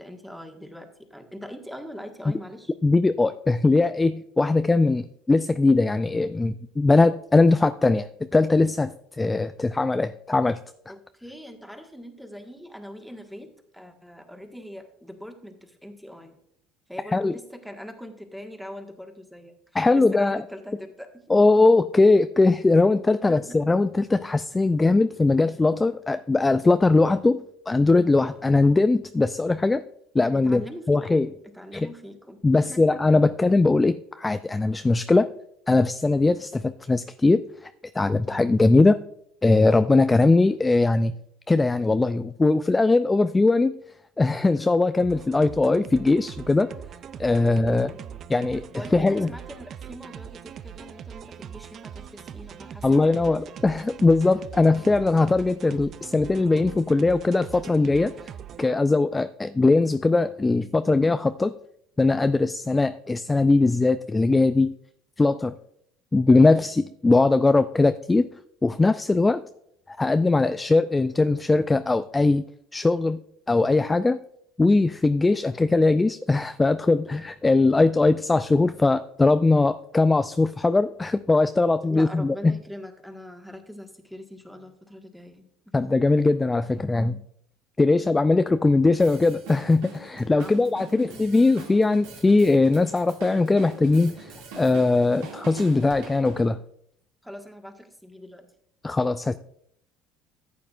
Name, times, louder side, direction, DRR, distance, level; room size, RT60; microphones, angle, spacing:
voice 1, 0.0-2.7 10.9-16.4 16.9-21.2 23.1-23.6 30.3-33.2 47.3-48.1 48.7-53.7 81.8-85.7 86.6-86.7 87.9-88.1 90.2-91.2 97.2-98.5, equal, ahead, 4 dB, 1.6 m, -42 dB
voice 2, 2.8-10.6 17.1-17.3 19.7-20.4 21.3-29.8 30.1-30.6 30.9-31.3 31.7-31.9 32.4-35.3 35.7-39.0 39.4-41.1 41.5-43.7 44.2-46.7 47.2-47.9 48.3-48.6 48.9-49.3 52.8-58.1 58.6-61.5 62.0-64.7 65.2-65.5 66.1-68.3 68.6-69.4 69.9-72.4 72.7-73.2 73.5-74.2 74.6-82.5 85.7-87.2 87.8-96.6 98.8-99.3, left 3 dB, 15° left, 12 dB, 0.4 m, -20 dB
sound 1, 45.0-58.7, right 9 dB, 50° right, 0.4 m, -41 dB
Drum kit, 89.0-96.5, right 3 dB, 70° right, 2.3 m, -43 dB
14.0 x 8.4 x 2.5 m, 0.71 s
hypercardioid pair, 65°, 0 cm